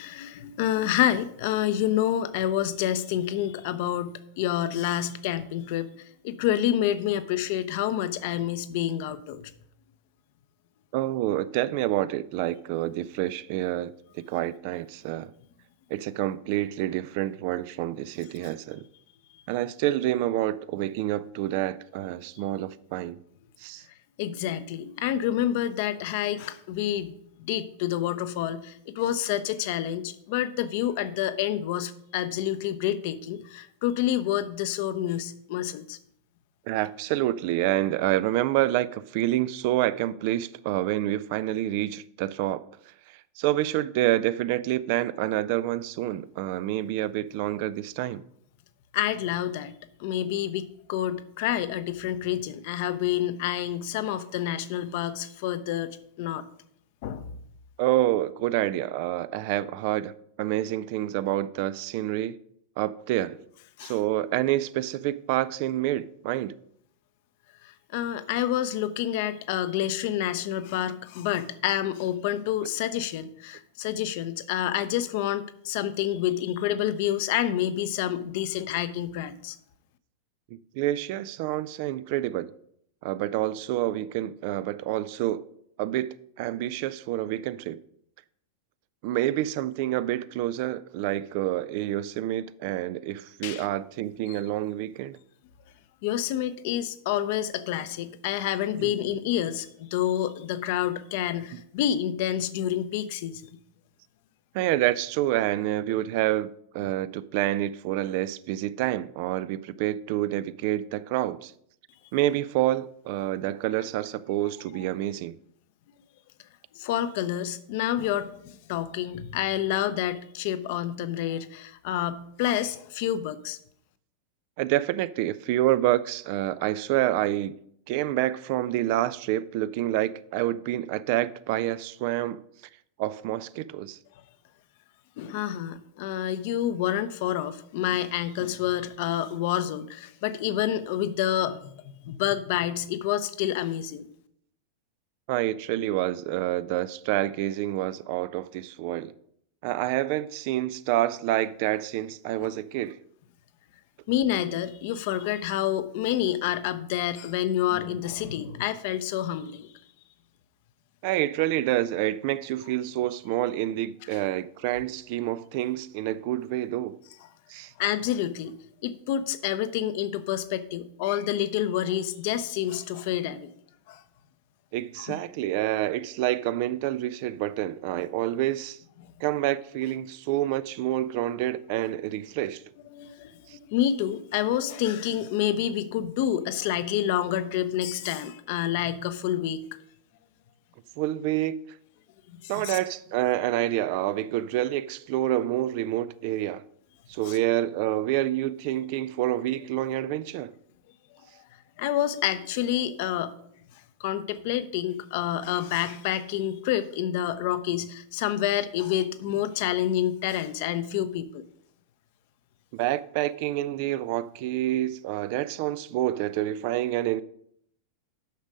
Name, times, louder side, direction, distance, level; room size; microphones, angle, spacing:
voice 1, 0.0-5.9 6.2-9.5 24.2-27.1 27.4-36.0 48.0-48.1 48.9-49.7 50.0-56.4 57.0-57.3 63.8-63.9 67.6-79.6 93.4-93.7 96.0-103.6 116.8-123.6 135.2-144.1 152.4-152.5 154.1-159.7 164.1-164.2 167.8-168.5 168.8-173.5 173.9-174.0 175.0-175.2 179.0-179.1 182.9-189.6 192.3-192.8 197.2-197.4 201.8-203.3 204.0-211.4, left 11 dB, 50° left, 0.6 m, -28 dB
voice 2, 10.9-15.3 15.9-18.8 19.5-23.2 23.6-23.8 36.7-42.6 43.4-48.2 57.8-60.1 60.4-62.4 62.8-63.4 63.8-66.5 80.5-82.5 83.0-85.4 85.8-87.8 89.0-95.2 98.8-98.9 104.5-106.5 106.7-111.5 112.1-115.4 124.6-127.5 127.9-132.4 133.0-134.0 145.3-149.1 149.6-153.0 161.0-167.0 167.5-167.7 174.7-178.8 179.2-182.6 183.5-183.6 191.0-191.6 192.5-196.6 197.1-200.5 212.7-217.2, right 14 dB, 50° right, 0.3 m, -28 dB
9.3 x 6.3 x 5.1 m
figure-of-eight pair, 90°, 0 cm